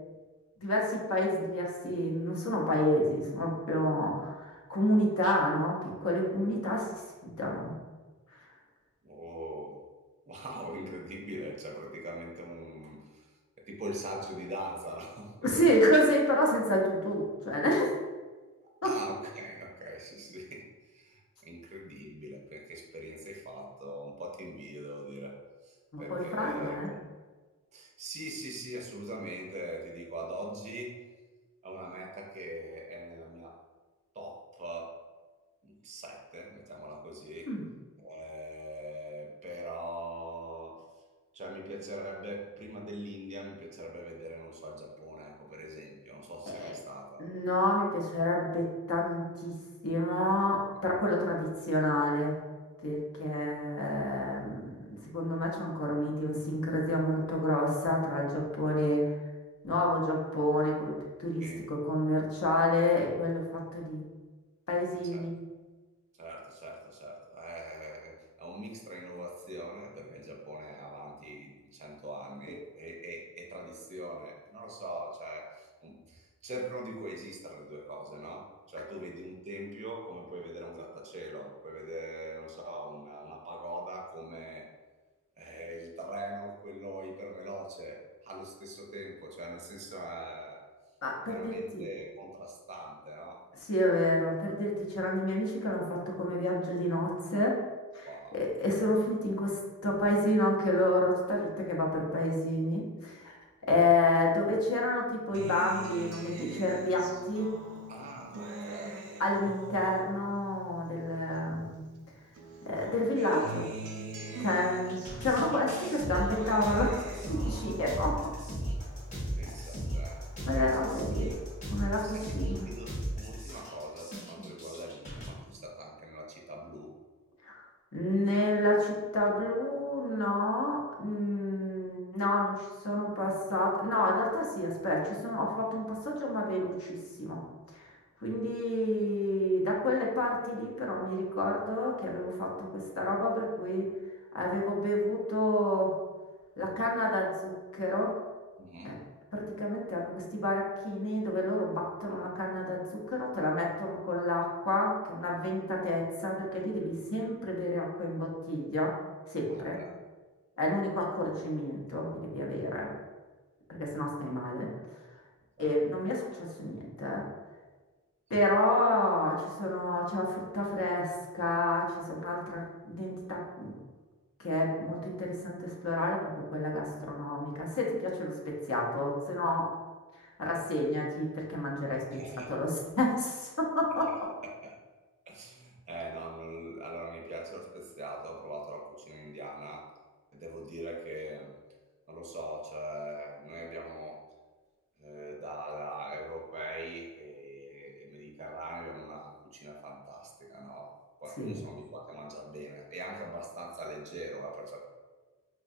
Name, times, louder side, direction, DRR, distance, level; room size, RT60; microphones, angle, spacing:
voice 1, 0.6-6.9 7.2-7.7 15.4-17.9 18.8-18.9 25.9-26.9 37.5-37.6 46.5-46.8 47.2-49.5 49.8-52.4 52.8-54.7 55.1-59.1 59.6-60.9 61.2-64.0 64.7-65.4 91.0-91.8 93.7-97.6 97.9-103.4 103.7-107.5 109.2-111.8 112.7-113.7 114.4-118.1 120.5-121.3 121.7-122.7 127.4-127.6 127.9-137.4 138.2-143.9 144.3-145.9 146.6-148.2 148.8-148.9 149.3-158.9 159.3-159.8 160.6-162.9 163.7-164.7 165.6-167.3 168.3-173.7 174.4-178.3 178.6-179.7 180.4-184.3 201.4-201.6, left 1 dB, 80° left, -1 dB, 0.7 m, -30 dB
voice 2, 9.0-9.8 10.3-16.1 18.6-27.0 27.7-31.0 31.6-33.6 34.1-35.0 35.6-37.5 38.0-40.8 41.3-47.2 50.8-50.9 61.4-61.6 64.9-65.2 66.2-84.7 85.4-90.7 91.2-93.4 98.0-98.4 107.9-109.0 119.3-120.3 120.5-120.9 122.0-126.9 148.6-149.0 159.5-159.9 161.3-161.4 165.6-165.8 182.0-182.5 183.9-184.8 185.3-189.9 190.3-191.5 192.1-194.3 195.0-200.9 201.2-204.9, right 1 dB, 30° right, 1 dB, 0.4 m, -42 dB
Acoustic guitar, 105.3-112.0 112.4-120.0 120.4-121.3, right 2 dB, 85° right, 0.5 m, -43 dB
sound 1, 114.8-125.3, right 1 dB, 35° left, 0.8 m, -36 dB
4.5 x 2.2 x 2.6 m, 1.3 s
head